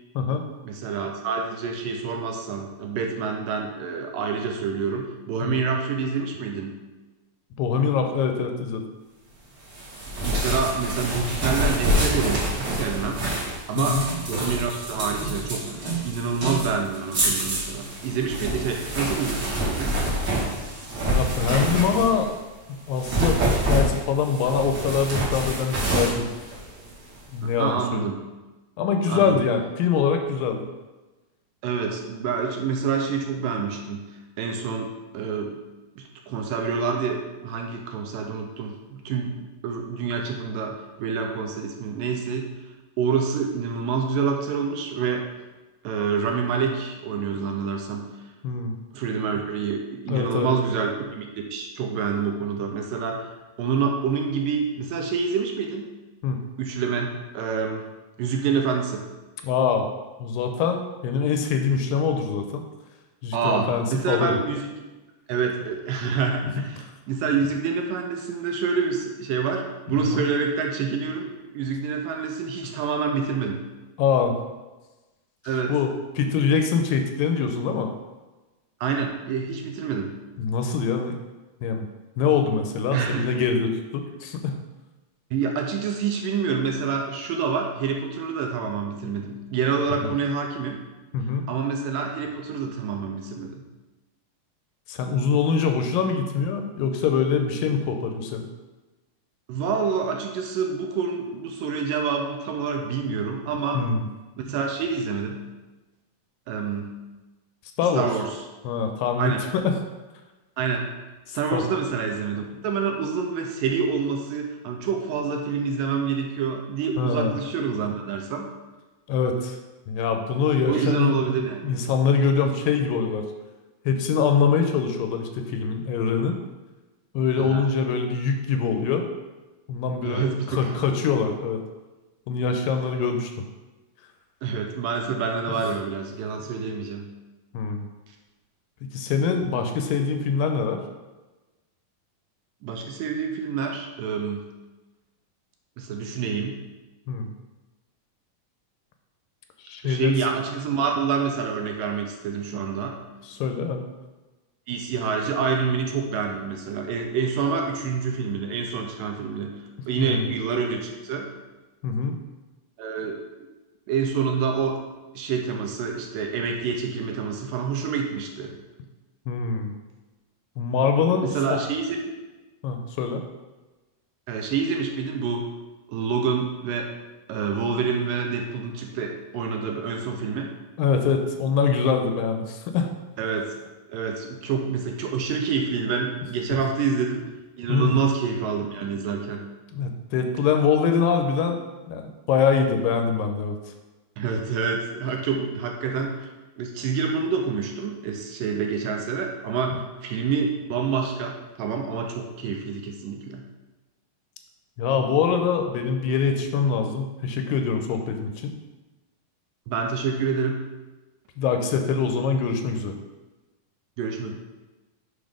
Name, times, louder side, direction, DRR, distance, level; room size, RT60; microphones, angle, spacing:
voice 1, 0.6-6.7 10.2-13.3 13.7-20.0 27.4-28.2 29.1-29.4 31.6-35.6 36.0-42.5 43.0-45.3 45.8-48.1 48.9-53.2 53.6-55.9 56.6-57.8 58.2-59.1 63.3-64.9 65.3-73.6 75.4-75.7 78.8-80.1 82.9-83.3 85.3-90.8 91.5-93.7 99.5-103.8 104.4-105.4 106.5-106.9 108.0-108.3 109.2-109.4 110.6-110.9 111.3-118.5 120.7-121.8 127.4-127.7 130.0-130.8 134.4-137.1 142.6-144.5 145.8-146.6 149.8-153.0 154.7-161.3 162.8-163.5 163.9-164.8 165.2-168.6 171.2-172.2 174.3-175.5 175.9-176.9 177.3-180.6 183.2-183.6 183.9-187.3 187.6-189.5 194.2-203.5 209.7-210.7 214.0-214.3, right 6 dB, 80° right, 2 dB, 2.2 m, -27 dB
voice 2, 7.6-8.8 13.8-14.1 21.1-22.3 22.7-26.3 27.3-28.0 28.8-30.7 48.4-48.7 50.1-50.5 56.2-56.4 59.4-59.9 60.2-62.6 63.2-64.4 70.0-70.2 74.0-74.4 75.7-77.9 80.4-81.2 81.6-81.9 82.2-84.6 89.9-90.1 91.1-91.5 94.9-98.5 103.7-104.1 107.8-108.1 108.6-109.8 111.3-111.6 117.0-117.3 119.1-119.6 119.9-121.2 121.6-123.3 123.9-126.4 127.1-129.0 129.7-131.6 132.3-133.3 135.5-135.6 137.5-137.9 138.8-140.8 147.1-147.3 149.6-150.2 153.2-153.9 160.0-160.3 161.8-162.2 169.3-169.7 170.6-171.6 172.6-173.2 180.8-182.9 187.7-188.0 189.7-191.6 191.9-193.6 204.8-208.6 211.4-213.0, left 6 dB, 80° left, 5 dB, 2.2 m, -24 dB
sound 1, 9.7-22.4 22.9-27.2, right 1 dB, 35° right, 2.2 m, -26 dB
7.2 x 3.9 x 5.0 m, 1.1 s
omnidirectional pair, 4.2 m